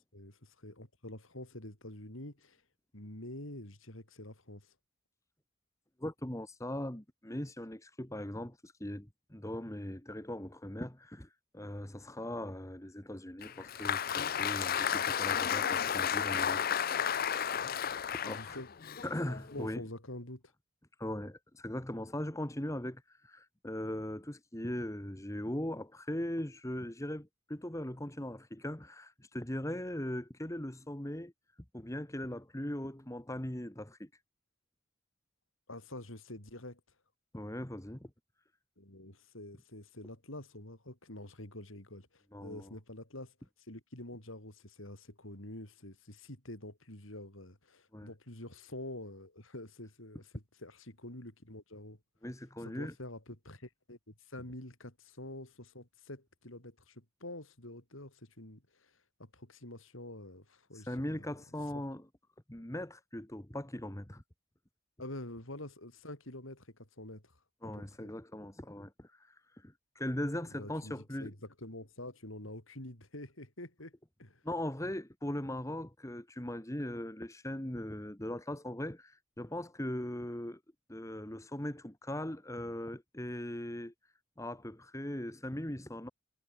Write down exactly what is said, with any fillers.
Et ce serait entre la France et les États-Unis, mais je dirais que c'est la France. Exactement ça, mais si on exclut par exemple tout ce qui est dôme et territoire outre-mer, euh, ça sera euh, les États-Unis parce que c'est un pays un peu plus collaboratif parce qu'on vit dans Ah, c'est le- oui, sans aucun doute. ouais, c'est exactement ça. Je continue avec euh, tout ce qui est euh, géo. Après, je, j'irai plutôt vers le continent africain. Je te dirais euh, quel est le sommet ou bien quelle est la plus haute montagne d'Afrique. Ah, ça, je sais direct. Ouais, vas-y. Euh, c'est c'est- c'est l'Atlas au Maroc. Non, je rigole, je rigole. Euh, ce n'est Non. pas l'Atlas, c'est le Kilimandjaro. C'est c'est assez connu. C'est c'est cité dans plusieurs, euh, Ouais. dans plusieurs sons. euh, c'est c'est- c'est- c'est archi connu, le Kilimandjaro. Oui, c'est Ça doit connu. faire à peu près cinq mille quatre cent soixante-sept kilomètres, je pense, de hauteur. C'est une approximation, euh, ouais, je dirais, euh, sans- cinq mille quatre cents mètres plutôt, pas kilomètres. Ah ben voilà, cinq kilomètres et quatre cents mètres, à peu Ouais, c'est près. exactement ça, ouais. Quel désert Bah, s'étend tu me dis sur que c'est plus... exactement ça, tu n'en as aucune idée. Non, en vrai, pour le Maroc, euh, tu m'as dit euh, les chaînes euh, de l'Atlas. En vrai, je pense que euh, le sommet Toubkal euh, est à à peu près cinq mille huit cents.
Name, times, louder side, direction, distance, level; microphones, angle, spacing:
voice 1, 0.1-2.6 2.9-4.7 18.2-18.7 19.5-20.4 35.7-36.8 38.8-52.0 52.6-61.3 61.7-61.8 65.0-68.1 70.4-74.4, left 1 dB, 75° left, 5.7 m, -47 dB
voice 2, 6.0-16.7 18.1-18.6 19.0-19.8 21.0-31.3 31.7-34.1 37.3-38.1 42.3-42.7 47.9-48.1 52.2-52.9 60.7-62.0 62.5-64.2 67.6-71.3 74.4-80.6 80.9-83.9 84.4-86.1, left 1 dB, 15° left, 1.5 m, -39 dB
Applause, 13.4-19.7, left 8 dB, 45° left, 0.6 m, -33 dB
head